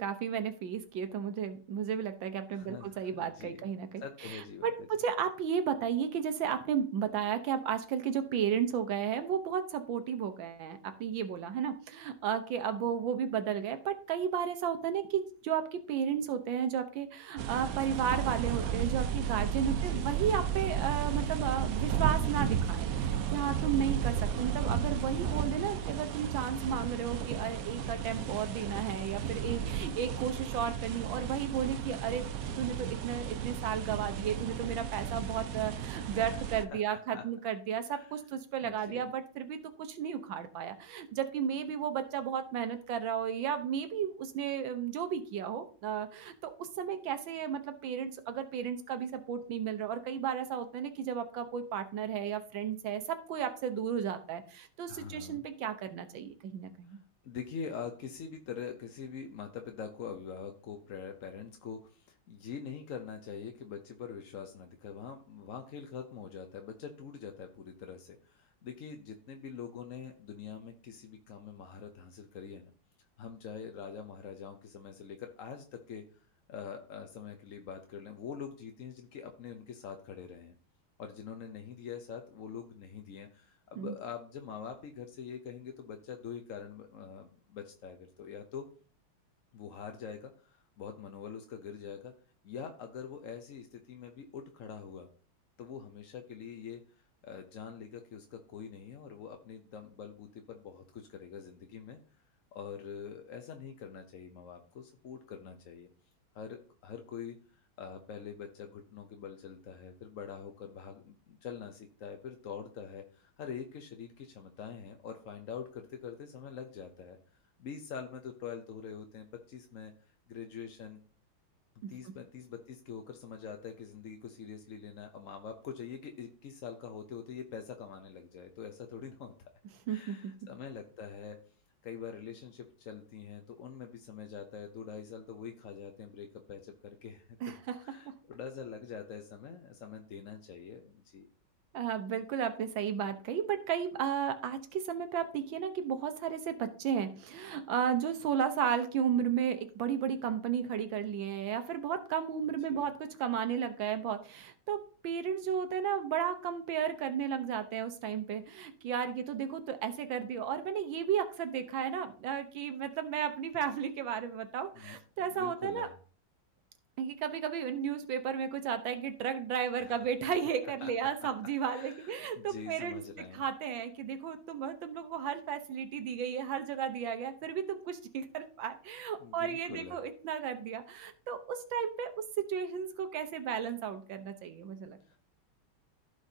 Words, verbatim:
काफ़ी मैंने फेस किए तो मुझे मुझे भी लगता है कि आपने बिल्कुल सही बात जी, कही कहीं न कहीं। सत्य में जीवन बट में, जी। मुझे आप ये बताइए कि जैसे आपने बताया कि आप आजकल के जो पेरेंट्स हो गए हैं, वो बहुत सपोर्टिव हो गए हैं, आपने ये बोला, है ना? अ, कि अब वो वो भी बदल गए। बट कई बार ऐसा होता है ना कि जो आपके पेरेंट्स होते हैं, जो आपके अ, परिवार वाले होते हैं, जो आपके गार्जियन होते हैं, वही आप पे अ, मतलब अ, विश्वास ना दिखाएँ कि हाँ, तुम नहीं कर सकते। मतलब अगर वही बोल दें ना कि अगर तुम चांस माँग रहे हो कि अ, एक अटेम्प्ट और देना है या फिर ए एक कोशिश और करनी और वही बोले कि अरे तूने तो इतने इतने साल गँवा दिए, तूने तो मेरा पैसा बहुत अ, व्यर्थ कर दिया, खत्म कर दिया, सब कुछ तुझ पे लगा दिया जी, बट फिर भी तू कुछ नहीं उखाड़ पाया। जबकि मेबी वो बच्चा बहुत मेहनत कर रहा हो या मेबी उसने अम, जो भी किया हो अ, तो उस समय कैसे मतलब पेरेंट्स अगर पेरेंट्स का भी सपोर्ट नहीं मिल रहा और कई बार ऐसा होता है ना कि जब आपका कोई पार्टनर है या फ्रेंड्स है, सब कोई आपसे दूर हो जाता है, तो उस सिचुएशन हाँ। पे क्या करना चाहिए कहीं न कहीं? देखिए अ, किसी भी तरह किसी भी माता-पिता को, अभिभावक को, पे पेरेंट्स को ये नहीं करना चाहिए कि बच्चे पर विश्वास ना दिखाए। वहाँ वहाँ खेल ख़त्म हो जाता है, बच्चा टूट जाता है पूरी तरह से। देखिए जितने भी लोगों ने दुनिया में किसी भी काम में महारत हासिल करी है ना, हम चाहे राजा-महाराजाओं के समय से लेकर आज तक के अ अ, समय के लिए बात कर लें, वो लोग जीते हैं जिनके अपने उनके साथ खड़े रहे हैं और जिन्होंने नहीं दिया है साथ, वो लोग नहीं दिए हैं। अब हुँ, आप जब माँ-बाप ही घर से ये कहेंगे तो बच्चा दो ही कारण ब अ, बचता है फिर तो, या तो वो हार जाएगा, बहुत मनोबल उसका गिर जाएगा, या अगर वो ऐसी स्थिति में भी उठ खड़ा हुआ, तो वो हमेशा के लिए ये अ, जान लेगा कि उसका कोई नहीं है और वो अपने दम बलबूते पर बहुत कुछ करेगा ज़िंदगी में। और अ, ऐसा नहीं करना चाहिए, माँ-बाप को सपोर्ट करना चाहिए। हर हर कोई अ, पहले बच्चा घुटनों के बल चलता है, फिर बड़ा होकर भाग चलना सीखता है, फिर दौड़ता है। हर एक के शरीर की क्षमताएँ हैं और फाइंड आउट करते-करते समय लग जाता है। बीस साल में तो ट्वेल्थ हो रहे होते हैं, पच्चीस में ग्रेजुएशन, तीस हुँ, ब तीस बत्तीस के होकर समझ आता है कि ज़िंदगी को सीरियसली लेना है और माँ-बाप को चाहिए कि इक्कीस साल का होते-होते ये पैसा कमाने लग जाए, तो ऐसा थोड़ी ना होता है। हुँ। समय लगता है, कई बार रिलेशनशिप चलती हैं, तो उनमें भी समय जाता है, दो ढाई साल तो वही खा जाते हैं ब्रेकअप पैचअप करके तो थोड़ा-सा लग जाता है समय, समय देना चाहिए। जी। अ, बिल्कुल आपने सही बात कही बट कई अ, आज के समय पे आप देखिए ना कि बहुत सारे ऐसे बच्चे हैं अ, जो सोलह साल की उम्र में एक बड़ी-बड़ी कंपनी खड़ी कर लिए हैं या फिर बहुत कम उम्र में जी। बहुत कुछ कमाने लग गए हैं बहुत। तो पेरेंट्स जो होते हैं ना बड़ा कंपेयर करने लग जाते हैं उस टाइम पे कि यार ये तो देखो तो ऐसे कर दिया और मैंने ये भी अक्सर देखा है ना अ, कि मतलब मैं अपनी फैमिली के बारे में बताऊँ हुँ, तो ऐसा होता है बिल्कुल। ना कि कभी-कभी न्यूज़पेपर में कुछ आता है कि ट्रक ड्राइवर का बेटा ये कर लिया, सब्जी वाले की तो जी, पेरेंट्स समझ रहे हैं। दिखाते हैं कि देखो तुम तुम लोग को हर फैसिलिटी दी गई है, हर जगह दिया गया है, फिर भी तुम कुछ नहीं कर पाए और ये बिल्कुल। देखो इतना कर दिया। तो उस टाइम पे उस सिचुएशंस को कैसे बैलेंस आउट करना चाहिए मुझे लगता है?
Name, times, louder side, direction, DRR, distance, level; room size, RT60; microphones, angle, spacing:
voice 1, 0.0-32.2 32.6-57.0 83.8-83.9 121.8-121.9 129.9-130.3 137.4-137.8 141.7-165.9 167.0-173.0 173.3-182.1 182.5-185.0, right 8 dB, 70° right, 9 dB, 1.6 m, -33 dB
voice 2, 2.5-3.7 4.0-4.7 19.7-20.1 29.3-29.9 36.1-36.8 37.1-37.2 37.9-38.2 38.6-39.1 54.9-55.5 56.9-72.7 73.2-76.0 76.5-80.5 81.0-88.7 89.5-92.1 92.4-95.1 95.6-96.8 97.2-102.0 102.5-105.9 106.3-117.2 117.6-119.9 120.3-121.0 121.9-129.5 129.9-131.4 131.8-141.3 152.4-152.9 164.7-165.0 165.3-165.9 169.8-170.0 170.6-170.9 171.7-173.4 179.2-180.0 185.1-185.2, left 7 dB, 60° left, 5 dB, 0.8 m, -44 dB
sound 1, 17.4-36.6, right 8 dB, 90° right, 0.7 m, -33 dB
15.0 x 5.1 x 2.8 m, 0.41 s
omnidirectional pair, 2.2 m